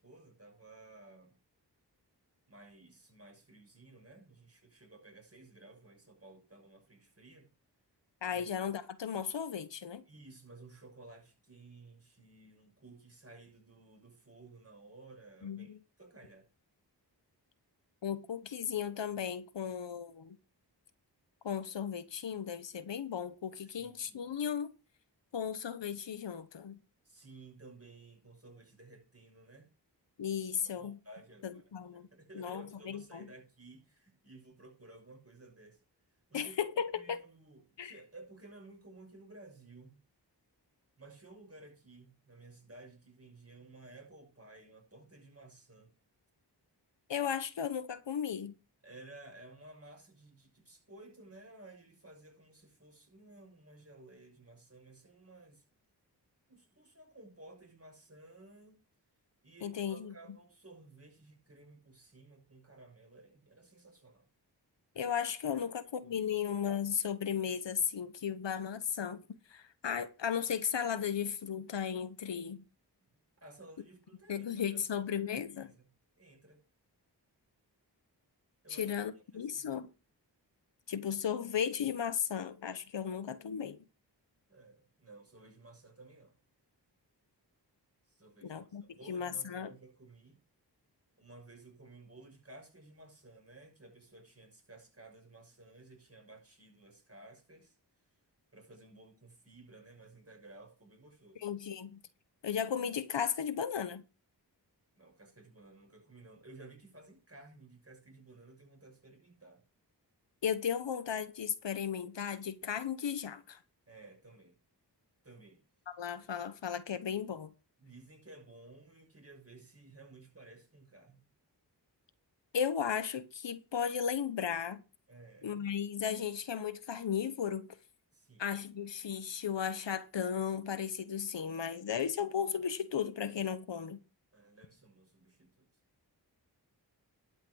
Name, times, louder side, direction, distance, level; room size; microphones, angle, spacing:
voice 1, 0.0-1.4 2.5-7.5 8.3-8.5 10.1-16.5 23.6-24.4 27.0-29.7 30.6-31.6 31.9-35.8 36.3-36.5 36.9-40.0 41.0-45.9 48.8-55.6 56.5-58.8 59.4-64.3 65.5-65.7 66.0-66.3 73.4-74.8 75.6-75.9 76.2-76.6 78.6-78.9 79.3-79.8 84.5-86.4 88.1-90.4 91.2-97.8 98.5-101.4 105.0-109.6 113.9-114.6 115.2-115.6 117.8-121.3 125.1-125.6 128.1-128.5 134.3-135.7, right 2 dB, 35° right, 6.3 m, -55 dB
voice 2, 8.2-10.0 15.4-15.8 18.0-20.4 21.4-24.7 25.3-26.8 30.2-31.0 31.4-32.1 32.3-33.3 36.3-37.2 37.8-37.9 47.1-48.6 59.6-60.1 64.9-69.2 69.5-72.6 74.3-75.7 78.8-79.9 80.9-83.8 88.4-88.8 89.1-89.7 101.4-102.0 102.4-104.0 110.4-113.6 115.9-117.5 122.5-124.8 125.4-127.8 128.4-134.0, left 8 dB, 85° left, 1.1 m, -35 dB
11.5 x 5.8 x 6.4 m
cardioid pair, 50°, 42 cm